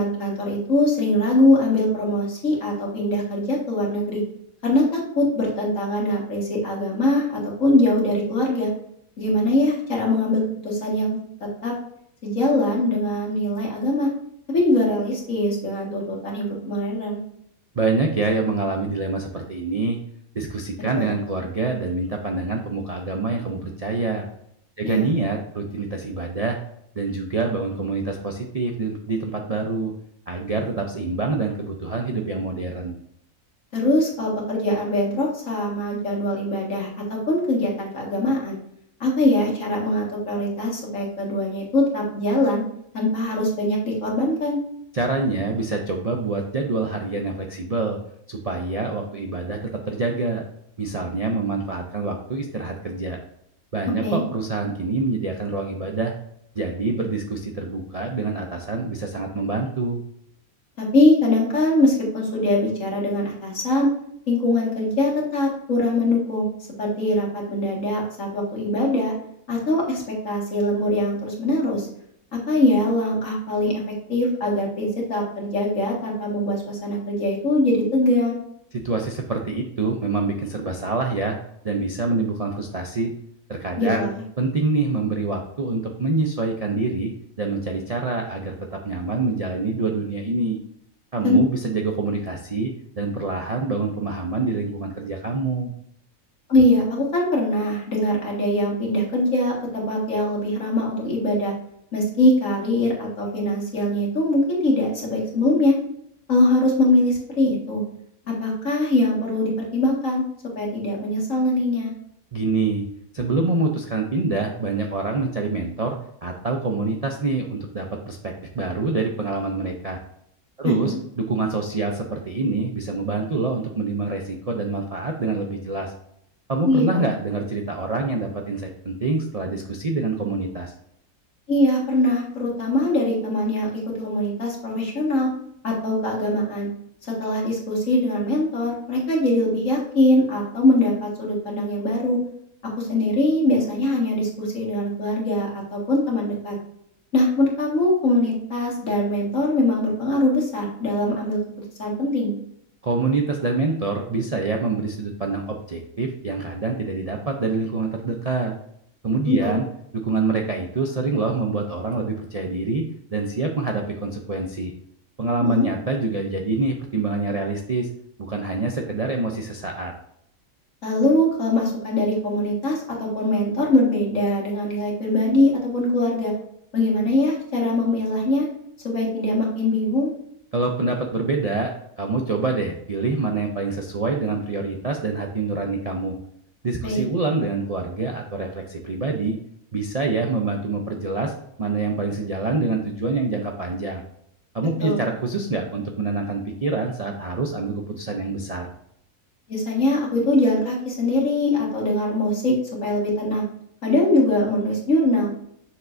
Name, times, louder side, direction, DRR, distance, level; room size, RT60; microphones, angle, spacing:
voice 1, 0.0-4.2 4.6-8.7 9.2-11.2 11.6-11.7 12.2-14.1 14.5-17.2 21.0-21.2 24.8-25.1 33.7-38.6 39.0-42.6 42.9-44.6 54.0-54.2 60.8-63.9 64.3-66.5 66.8-69.1 69.5-71.9 72.3-73.8 74.1-78.4 83.8-84.2 91.2-91.4 96.5-101.5 101.9-105.7 106.3-107.8 108.3-110.2 110.6-111.9 120.6-121.0 126.6-127.0 131.5-133.7 134.0-135.3 135.6-136.7 137.2-142.2 142.8-146.6 147.1-151.4 151.8-152.3 159.3-159.6 165.4-165.7 170.8-176.3 176.7-178.5 178.8-180.1 186.8-187.0 194.8-195.0 199.5-202.5 202.8-203.4 203.8-205.3, left 1 dB, 60° left, -2 dB, 2.2 m, -22 dB
voice 2, 17.7-20.0 20.3-24.3 24.8-26.6 27.0-29.9 30.3-33.0 44.9-48.0 48.3-49.6 49.9-50.4 50.8-53.2 53.7-56.1 56.6-60.0 78.7-81.4 81.6-83.1 83.5-84.1 84.4-87.1 87.4-90.6 91.1-95.7 112.3-112.8 113.1-120.0 120.6-125.9 126.5-130.7 152.8-158.5 159.0-159.7 160.0-162.8 163.1-164.7 165.2-167.9 168.2-169.9 180.5-181.7 182.0-186.1 186.6-189.4 189.7-191.3 191.6-194.0 194.5-198.7, right 3 dB, 40° right, 1 dB, 0.5 m, -26 dB
7.3 x 6.5 x 2.6 m, 0.72 s
omnidirectional pair, 1.5 m